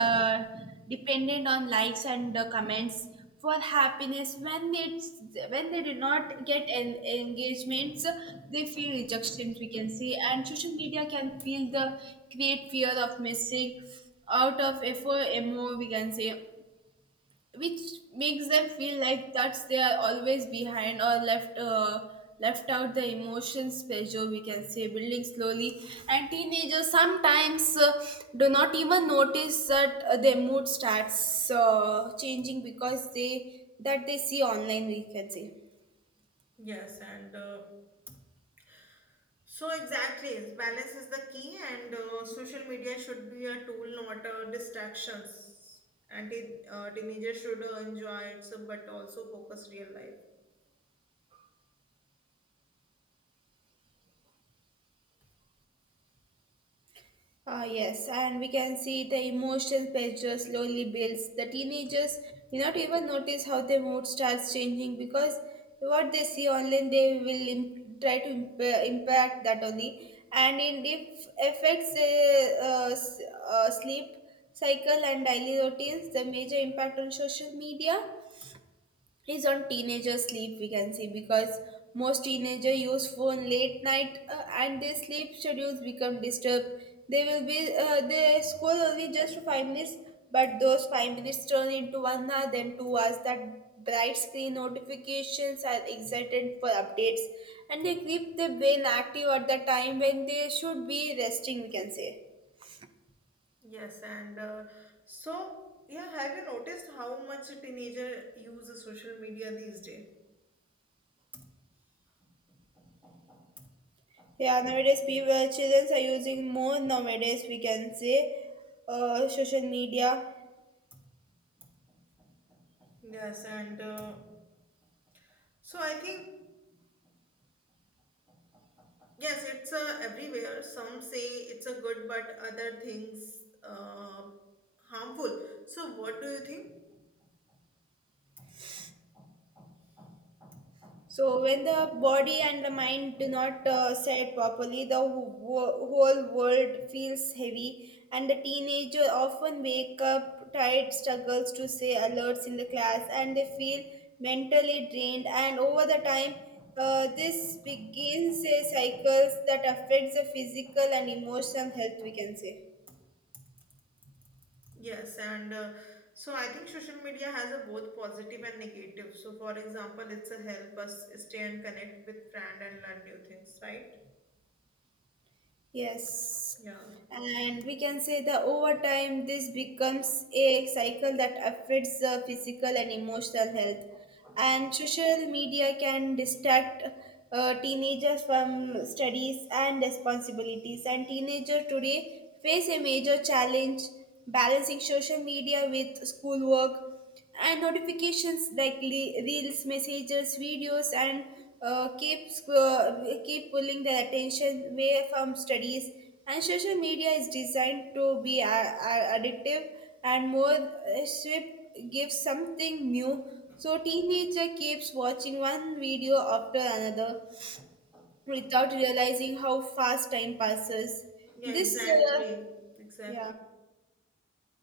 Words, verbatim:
uh, dependent on likes and uh, comments for happiness. When it's when they do not get en- engagements, they feel rejection, we can see. And social media can feel the create fear of missing out of effort more, we can say, which makes them feel like that they are always behind or left uh, left out. The emotions pressure, we can say, building slowly. And teenagers sometimes uh, do not even notice that uh, their mood starts uh, changing because they that they see online, we can say. Yes, and uh, so exactly, balance is the key, and uh, social media should be a tool, not a distractions. And it, uh, teenagers should uh, enjoy it, so, but also focus real life. Ah, yes, and we can see the emotion pressure slowly builds. The teenagers will not even notice how their mood starts changing because what they see online, they will imp- try to imp- impact that only, and it if affects uh, uh, s- uh, sleep cycle and daily routines. The major impact on social media is on teenager sleep, we can see, because most teenagers use phone late night uh, and their sleep schedules become disturbed. They will be uh, they scroll only just five minutes, but those five minutes turn into one hour, then two hours. That bright screen notifications are excited for updates, and they keep the brain active at the time when they should be resting, we can say. Yes, and uh, so yeah, have you noticed how much a teenager use social media these days? Yeah, nowadays people children are using more nowadays, we can say, uh, social media. Yes, and uh, so I think yes, it's uh, everywhere. Some say it's a good, but other things uh, harmful. So, what do you think? So when the body and the mind do not uh, set properly, the wh- wh- whole world feels heavy, and the teenager often wake up tired, struggles to stay alerts in the class, and they feel mentally drained. And over the time, uh, this begins a cycles that affects the physical and emotional health, we can say. Yes, and uh, so I think social media has a both positive and negative. So, for example, it's a help us stay and connect with friend and learn new things, right? Yes, Yeah. and we can say that over time this becomes a cycle that affects the physical and emotional health. And social media can distract uh, teenagers from studies and responsibilities. And teenagers today face a major challenge balancing social media with schoolwork and notifications like le- reels, messages, videos, and uh, keep uh, keep pulling their attention away from studies. And social media is designed to be a- a- addictive, and more uh, swift gives something new. So teenager keeps watching one video after another without realizing how fast time passes. Yeah, This uh, exactly. yeah. Exactly.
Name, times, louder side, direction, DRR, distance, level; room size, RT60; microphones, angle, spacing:
voice 1, 0.0-0.5 0.9-3.0 3.4-4.9 5.2-14.0 14.3-16.4 17.5-22.0 22.4-33.4 33.8-35.5 57.5-62.2 62.5-65.4 65.8-69.9 70.3-71.0 71.4-74.0 74.6-78.1 78.4-78.5 79.3-81.6 81.9-86.7 87.1-89.9 90.3-93.5 93.9-102.2 114.4-118.3 118.9-120.2 138.6-138.9 141.1-147.7 148.1-153.8 154.2-156.3 156.8-157.4 157.7-162.6 175.7-176.5 177.1-183.8 184.4-186.9 187.3-192.0 192.4-193.9 194.3-196.7 197.3-201.2 201.6-205.8 206.3-209.7 210.0-211.4 211.7-213.2 213.6-217.6 218.3-220.9 221.5-222.2 223.1-223.3, right 2 dB, 25° right, 9 dB, 0.3 m, -29 dB
voice 2, 7.8-8.4 8.7-8.9 9.2-9.5 9.7-10.0 10.3-10.4 10.8-11.0 11.2-11.4 11.7-11.8 36.6-37.7 38.1-38.2 38.7-39.0 39.5-45.8 46.1-50.2 103.6-105.6 105.9-110.0 111.3-111.5 112.5-113.7 114.2-114.3 120.9-121.0 121.6-124.4 125.1-125.4 125.6-126.3 127.1-127.2 128.3-133.3 133.6-134.3 134.8-136.7 138.4-141.0 141.3-141.4 141.7-141.8 142.7-142.8 143.2-143.3 143.6-143.7 153.7-153.8 156.6-156.9 157.4-158.7 160.7-160.8 161.4-162.1 162.9-163.0 163.3-163.4 164.7-173.8 176.6-177.0 184.2-184.7 213.5-213.6 217.5-218.5 221.3-222.4 222.8-223.3, right 1 dB, 10° right, 1 dB, 0.8 m, -41 dB
9.9 x 3.9 x 2.6 m, 1.1 s
head